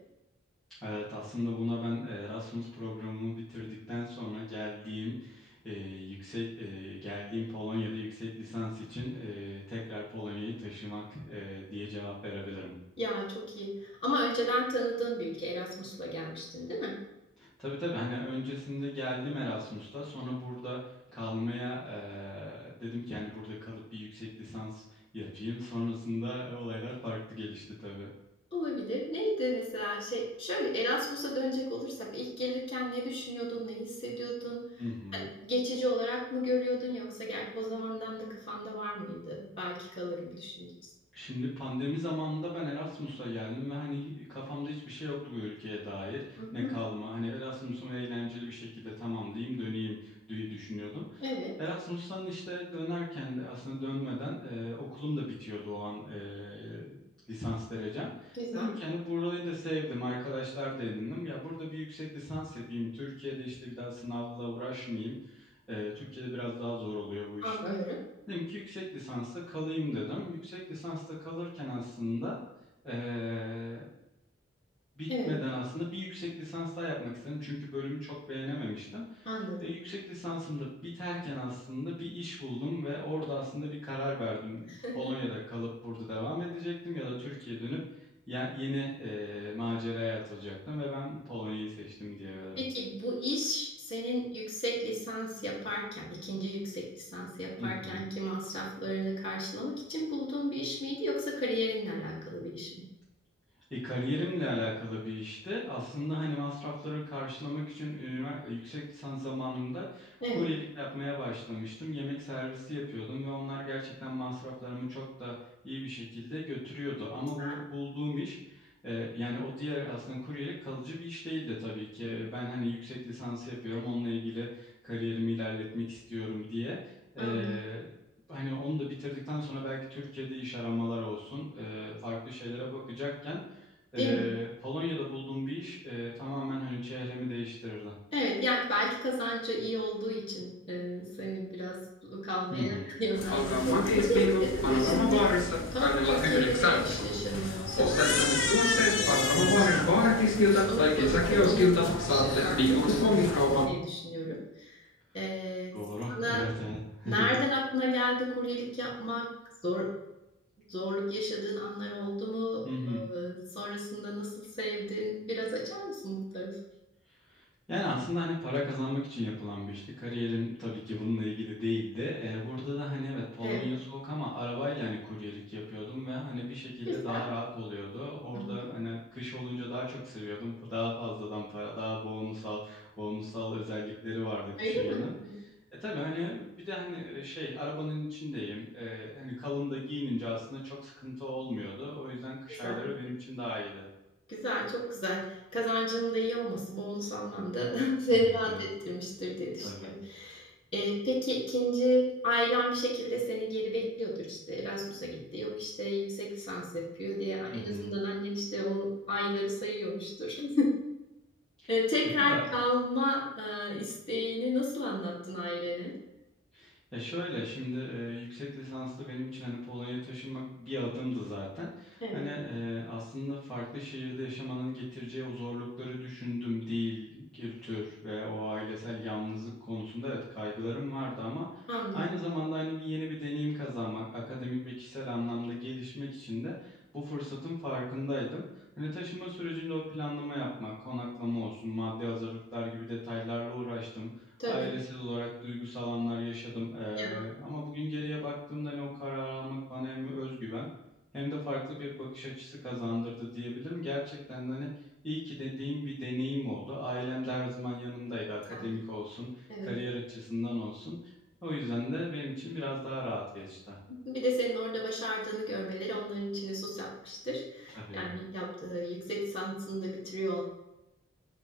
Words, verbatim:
Evet, aslında buna ben Erasmus programımı bitirdikten sonra geldiğim e, yüksek e, geldiğim Polonya'da yüksek lisans için e, tekrar Polonya'yı taşımak e, diye cevap verebilirim. Ya, çok iyi ama önceden tanıdığın bir ülke, Erasmus'la gelmiştin, değil mi? Tabii, tabii. Hani, öncesinde geldim Erasmus'ta. Sonra burada kalmaya, eee, dedim ki, hani, burada kalıp bir yüksek lisans yapayım. Sonrasında olaylar farklı gelişti tabii. Olabilir. Neydi mesela şey şöyle, Erasmus'a dönecek olursak ilk gelirken ne düşünüyordun, ne hissediyordun? Hı Hani, hı. geçici olarak mı görüyordun yoksa ger o zamandan da kafanda var mıydı, belki kalırım düşüncesi? Şimdi pandemi zamanında ben Erasmus'a geldim ve, hani, kafamda hiçbir şey yoktu bu ülkeye dair. Hı Ne hı. kalma, hani, Erasmus'umu eğlenceli bir şekilde tamamlayayım, döneyim diye düşünüyordum. Evet. Erasmus'tan, işte, dönerken de aslında dönmeden, eee, okulum da bitiyordu o an, eee, lisans derecem. Dedim Güzel. ki, hani, burayı da sevdim, arkadaşlar da edindim. Ya, burada bir yüksek lisans yapayım, Türkiye'de, işte, bir daha sınavla uğraşmayayım. Eee, Türkiye'de biraz daha zor oluyor bu işler. Anlıyorum. Dedim ki yüksek lisansta kalayım dedim. Yüksek lisansta kalırken aslında, eee, Evet, bitmeden aslında bir yüksek lisans daha yapmak istedim. Çünkü bölümü çok beğenememiştim. Eee, anladım. yüksek lisansım da biterken aslında bir iş buldum ve orada aslında bir karar verdim. Polonya'da kalıp burada devam edecektim ya da Türkiye'ye dönüp ya yeni, eee, maceraya atılacaktım ve ben Polonya'yı seçtim diyebilirim. Peki bu iş senin yüksek lisans yaparken, ikinci yüksek lisansı Hı hı. yaparkenki masraflarını karşılamak için bulduğun bir iş miydi yoksa kariyerinle alakalı bir iş mi? E, kariyerimle alakalı bir işti. Aslında, hani, masrafları karşılamak için ünivers yüksek lisans zamanımda Evet, kuryelik yapmaya başlamıştım. Yemek servisi yapıyordum ve onlar gerçekten masraflarımı çok da iyi bir şekilde götürüyordu. Ama bu bulduğum iş, eee, yani, o diğer aslında kuryelik kalıcı bir iş değildi tabii ki. Eee, ben, hani, yüksek lisansı yapıyorum, onunla ilgili kariyerimi ilerletmek istiyorum diye, anladım. eee, hani, onu da bitirdikten sonra belki Türkiye'de iş aramalar olsun, eee, farklı şeylere bakacakken Değil mi? Eee, Polonya'da bulduğum bir iş, eee, tamamen, hani, çehremi değiştirirdi. Evet, yani belki kazancı iyi olduğu için, eee, seni biraz Hı kalmaya hı. yönlendirdi. Programma e spesso parlano Şimdi vuorista alle Polonya'ya geri dönüş Alexandria. yaşanıyor. Osservano kurse, parlano vuoren vuorekeskiltä tai kesäkioskilta saatte liikkumismuovikauppa. diye düşünüyorum. Eee, Doğru. sana Evet, evet. nereden aklına geldi kuryelik yapmak? Zor zorluk yaşadığın anlar oldu mu? Hı hı. Iıı, sonrasında nasıl sevdin? Biraz açar mısın bu tarafı? Yani, aslında, hani, para kazanmak için yapılan bir işti. Kariyerim tabii ki bununla ilgili değildi. Eee, burada da, hani, evet, Evet, Polonya soğuk ama arabayla, hani, kuryelik yapıyordum ve, hani, bir şekilde güzel. daha rahat oluyordu. Hı Orada, hı. hani, kış olunca daha çok seviyordum. Daha fazladan para, daha bonusal bonusal özellikleri vardı Öyle kışın mi? yanı. E, tabii, hani, bir de, hani, eee, şey, arabanın içindeyim. Eee, hani, kalın da giyinince aslında çok sıkıntı olmuyordu. O yüzden kış Güzel. ayları benim için daha iyiydi. Güzel, çok güzel. Kazancının da iyi olması bonus anlamda seni Evet, rahat evet. ettirmiştir diye Tabii. düşünüyorum. Eee, peki ikinci ailen bir şekilde seni geri bekliyordur, işte, Erasmus'a gitti, yok, işte, yüksek lisans yapıyor diye. Hı En hı. azından annen, işte, o ayları sayıyormuştur. Eee, E, tekrar tabii. kalma, aaa, isteğini nasıl anlattın ailene? Ya, şöyle, şimdi, eee, yüksek lisansta benim için, hani, Polonya'ya taşınmak bir adımdı zaten. Hani, Evet, eee, aslında farklı şehirde yaşamanın getireceği o zorlukları düşündüm. Dil, kültür ve o ailesel yalnızlık konusunda evet, kaygılarım vardı ama aynı anladım. zamanda, hani, bir yeni bir deneyim kazanmak, akademik ve kişisel anlamda gelişmek için de bu fırsatın farkındaydım. Hani, taşınma sürecinde o planlama yapmak, konaklama olsun, maddi hazırlıklar gibi detaylarla uğraştım. Tabii. Ailesel olarak duygusal anlar yaşadım, Ya, eee, ama bugün geriye baktığımda, hani, o kararı almak bana hem öz güven hem de farklı bir bakış açısı kazandırdı diyebilirim. Gerçekten de, hani, iyi ki dediğim bir deneyim oldu. Ailem de her zaman yanımdaydı, güzel. akademik olsun, Evet. kariyer açısından olsun. O yüzden de benim için biraz daha rahat geçti. Bir de senin orada başardığını görmeleri onların içine su serpmiştir. Tabii. Yani yaptığı yüksek lisansını da bitiriyor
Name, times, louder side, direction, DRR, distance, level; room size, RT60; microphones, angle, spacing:
voice 1, 0.8-12.7 17.4-28.1 34.8-35.3 41.1-51.3 51.6-67.7 68.3-72.4 72.8-73.9 75.0-87.8 88.3-92.6 97.6-98.0 103.7-127.9 128.3-137.9 142.5-142.9 149.3-149.8 155.7-157.3 162.6-163.0 167.1-185.5 185.8-193.8 198.2-198.6 199.6-199.9 207.5-207.9 212.3-212.4 216.5-250.7 251.1-261.1 261.4-263.8 267.7-268.1, left 1 dB, ahead, -11 dB, 1.6 m, -37 dB
voice 2, 13.0-17.0 28.5-34.6 35.1-40.7 46.4-46.7 51.2-51.5 58.3-58.7 67.4-68.0 75.1-75.3 79.2-79.6 84.8-85.1 92.6-102.9 110.2-110.5 117.4-117.5 122.0-122.2 127.2-127.5 134.0-134.2 138.1-154.8 155.1-155.8 156.1-156.4 157.0-159.3 159.6-159.9 160.7-166.6 173.4-173.6 176.8-177.2 178.3-178.5 184.6-185.3 192.5-192.8 194.3-210.7 211.7-216.0 222.0-222.3 231.7-232.1 244.4-244.7 246.9-247.2 258.5-258.7 259.5-259.7 263.9-270.4, equal, 30° left, -5 dB, 1.6 m, -33 dB
sound 1, 143.1-153.7, left 2 dB, 75° left, 0.7 m, -26 dB
8.6 x 3.0 x 4.4 m, 0.90 s
head